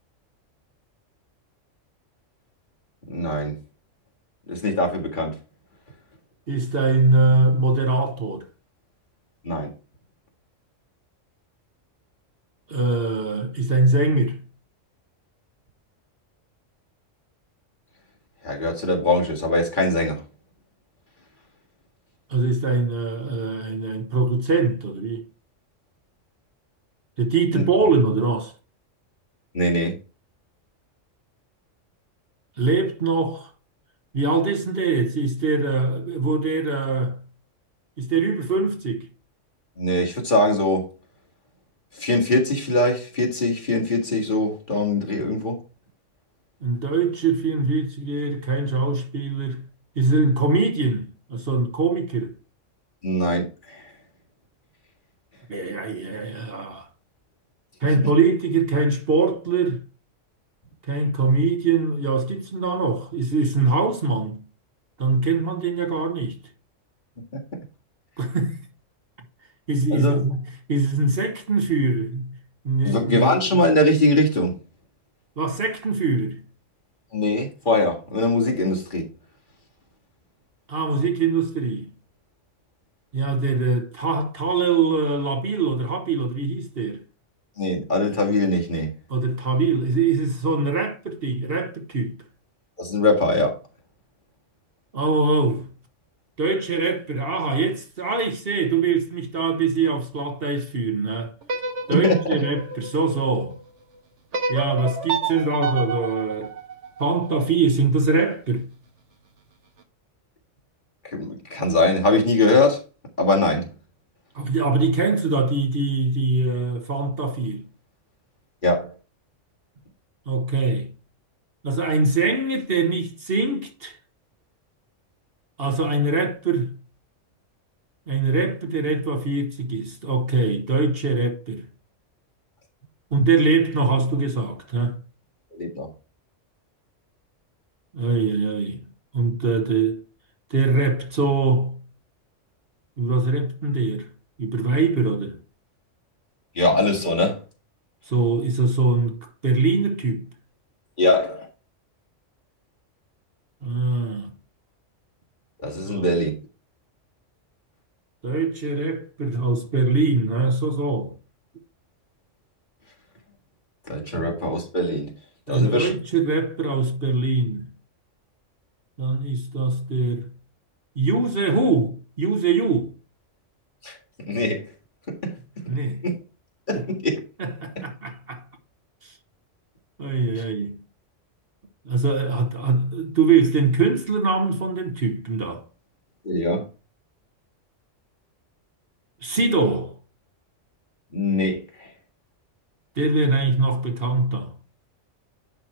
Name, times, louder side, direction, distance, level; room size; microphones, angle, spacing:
voice 1, 3.1-3.5 4.5-5.3 9.4-9.7 18.4-20.2 27.5-27.6 29.5-29.9 39.8-40.8 41.9-45.6 53.0-53.8 67.3-67.4 69.9-70.2 72.8-74.5 77.1-79.0 87.6-88.9 92.8-93.5 101.9-102.4 111.1-112.8 113.2-113.7 118.6-118.9 135.6-135.9 146.6-147.4 151.0-151.5 155.6-156.3 163.9-165.1 165.5-165.9 173.8-174.7 175.1-175.7 176.0-176.1 176.7-177.2 177.8-177.9 186.2-186.7 191.1-191.9, left 1 dB, 40° left, 2.0 m, -22 dB
voice 2, 6.5-8.4 12.7-14.4 22.3-25.2 27.2-28.5 32.6-33.5 34.1-37.2 38.0-39.1 46.6-49.7 50.0-52.3 55.5-56.9 57.8-59.8 60.9-64.4 65.0-66.4 68.2-68.6 69.7-72.4 72.6-73.4 75.4-76.4 80.7-81.9 83.1-87.0 89.1-92.2 94.9-95.7 96.4-101.3 101.9-103.6 104.5-106.5 107.0-108.7 114.3-117.7 120.3-120.9 121.6-124.0 125.6-126.8 128.1-131.7 133.1-135.0 137.9-138.8 139.1-140.0 140.5-141.8 143.0-144.1 144.4-145.4 148.1-149.2 149.4-150.3 153.6-154.4 155.8-156.0 158.2-161.1 164.1-164.3 165.5-167.7 169.0-170.3 171.0-172.9 175.7-176.1 176.7-176.9 177.4-178.4 179.0-179.1 180.0-180.8 181.8-185.6 189.2-189.9 193.0-194.5, right 3 dB, 50° right, 1.4 m, -22 dB
sound 1, 101.4-103.6 104.3-107.5, right 4 dB, 65° right, 1.4 m, -30 dB
10.5 x 3.6 x 4.5 m
omnidirectional pair, 1.3 m